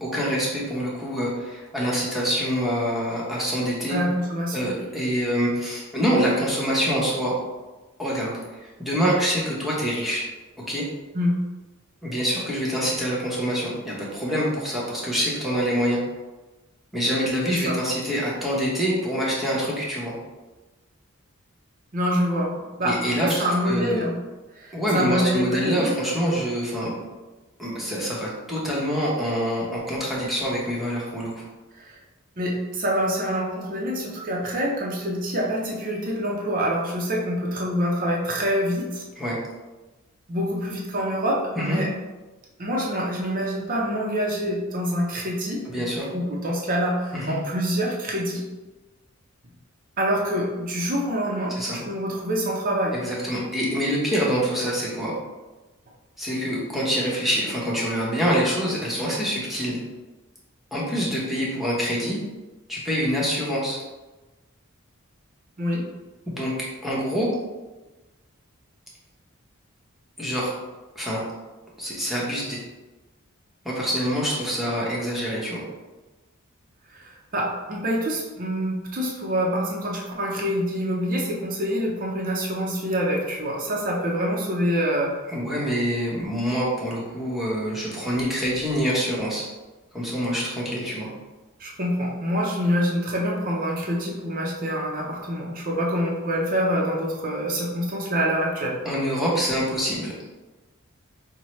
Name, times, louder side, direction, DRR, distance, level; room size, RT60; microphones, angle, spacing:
voice 1, 0.0-4.0 4.5-7.4 8.0-10.2 10.7-10.8 12.0-16.0 16.9-20.1 22.8-24.1 24.7-26.9 27.6-31.4 39.2-39.4 41.6-41.8 45.7-46.1 47.1-47.4 51.6-51.8 52.9-55.1 56.2-59.8 60.7-62.2 62.7-63.8 66.3-67.3 70.2-70.5 70.9-71.2 71.8-72.6 73.6-75.6 85.3-89.5 89.9-91.1 98.8-100.1, equal, ahead, -6 dB, 0.9 m, -25 dB
voice 2, 3.9-4.7 11.1-11.4 17.5-17.8 21.9-24.2 24.6-25.9 31.8-32.0 32.4-39.0 40.3-41.9 42.6-45.6 46.1-48.4 50.0-51.5 51.8-53.0 65.6-65.8 76.9-85.1 91.6-98.8, equal, 40° right, -2 dB, 0.6 m, -26 dB
5.4 x 2.2 x 3.1 m, 1.1 s
head